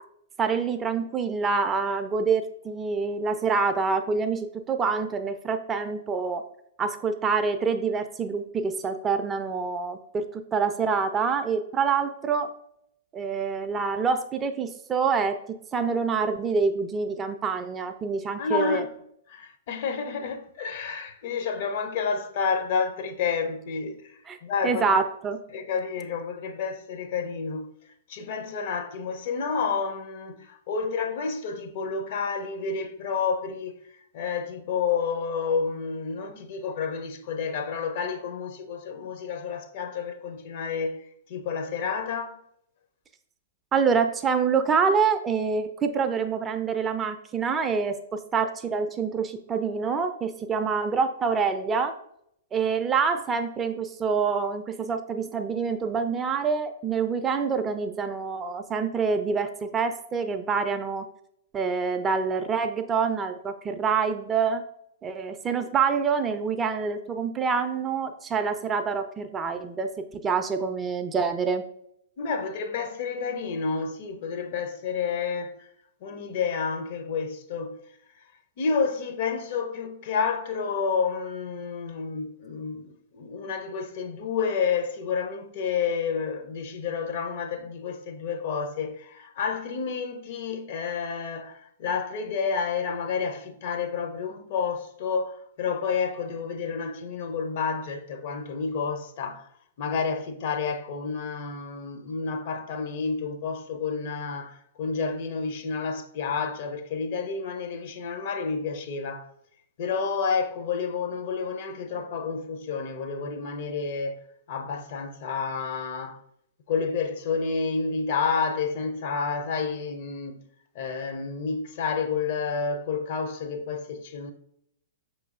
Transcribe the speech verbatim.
stare lì tranquilla a goderti la serata con gli amici e tutto quanto, e nel frattempo ascoltare tre diversi gruppi che si alternano per tutta la serata. E tra l'altro eh, la- l'ospite fisso è Tiziano Leonardi dei Cugini di Campagna, quindi c'è Ah! anche... Quindi ci abbiamo anche la star da altri tempi. Dai, potrebbe Esatto. essere carino, potrebbe essere carino. Ci penso un attimo, e se no, mh, oltre a questo, tipo locali veri e propri, eh, tipo, mh, non ti dico proprio discoteca, però locali con musico- su- musica sulla spiaggia per continuare tipo la serata? Allora, c'è un locale e qui però dovremmo prendere la macchina e spostarci dal centro cittadino che si chiama Grotta Aurelia, e là, sempre in questo- in questa sorta di stabilimento balneare, nel weekend organizzano sempre diverse feste che variano eh, dal reggaeton al rock and ride. Eh, se non sbaglio, nel weekend del tuo compleanno c'è la serata rock and ride, se ti piace come genere. Beh, potrebbe essere carino, sì, potrebbe essere un'idea anche questo. Io sì, penso più che altro mm, mm, una di queste due, sicuramente eh, deciderò tra una de- di queste due cose, altrimenti eh, l'altra idea era magari affittare proprio un posto, però poi ecco devo vedere un attimino col budget quanto mi costa, magari affittare ecco un, un appartamento, un posto con con giardino vicino alla spiaggia, perché l'idea di rimanere vicino al mare mi piaceva, però ecco, volevo, non volevo neanche troppa confusione, volevo rimanere abbastanza con le persone invitate, senza, sai, mh, eh, mixare col, col caos che può esserci.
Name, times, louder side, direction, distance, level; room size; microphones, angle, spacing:
voice 1, 0.4-6.4 6.8-12.5 13.1-15.4 15.7-18.9 24.3-24.4 24.6-25.4 43.7-51.9 52.5-61.0 61.5-64.6 65.0-69.9 70.2-71.6, right 5 dB, 20° right, 0.3 m, -26 dB
voice 2, 18.4-18.9 19.3-25.0 25.5-27.7 28.1-33.8 34.1-42.4 72.2-75.7 76.0-77.8 78.6-99.5 99.8-109.3 109.8-114.2 114.5-116.2 116.7-120.4 120.7-124.3, left 5 dB, 50° left, 0.5 m, -30 dB
5.7 x 3.1 x 2.4 m
figure-of-eight pair, 105°, 0 cm